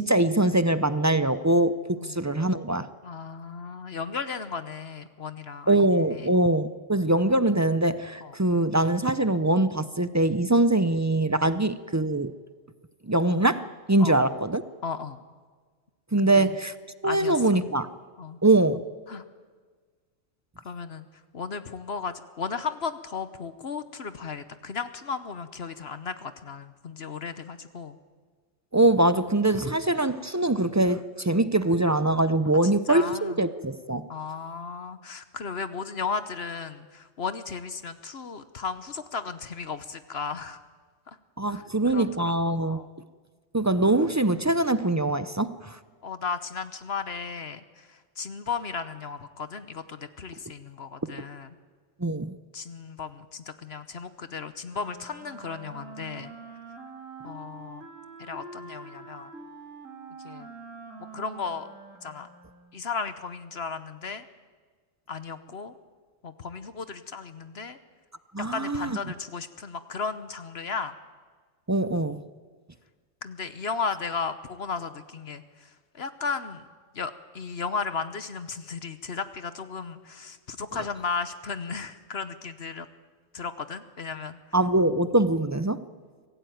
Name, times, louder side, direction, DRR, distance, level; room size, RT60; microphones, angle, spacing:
voice 1, 0.0-2.9 5.7-12.3 13.0-14.6 16.1-16.7 17.0-17.9 18.4-18.8 28.7-34.1 41.4-42.8 43.5-45.8 51.0-51.1 52.0-52.4 68.3-69.0 71.7-72.2 84.5-85.8, right 2 dB, 25° right, 13 dB, 0.3 m, -23 dB
voice 2, 3.0-5.8 6.1-6.3 8.2-8.3 14.0-14.2 14.8-15.2 16.2-16.5 17.0-17.4 18.2-18.4 19.1-19.2 20.6-21.1 21.3-28.0 32.9-33.4 34.1-40.6 41.1-41.2 41.5-41.6 41.9-42.3 42.7-42.9 46.0-51.5 52.5-56.3 57.2-57.8 58.3-59.3 60.2-60.5 61.1-61.7 62.0-62.3 62.7-64.3 65.1-65.7 66.2-67.8 68.4-70.9 73.2-75.7 75.9-76.6 76.9-82.9 83.3-84.4, left 5 dB, 55° left, 11 dB, 1.2 m, -35 dB
Wind instrument woodwind instrument, 54.6-62.9, right 4 dB, 80° right, 3.3 m, -45 dB
24.5 x 16.5 x 9.3 m, 1.5 s
omnidirectional pair, 1.4 m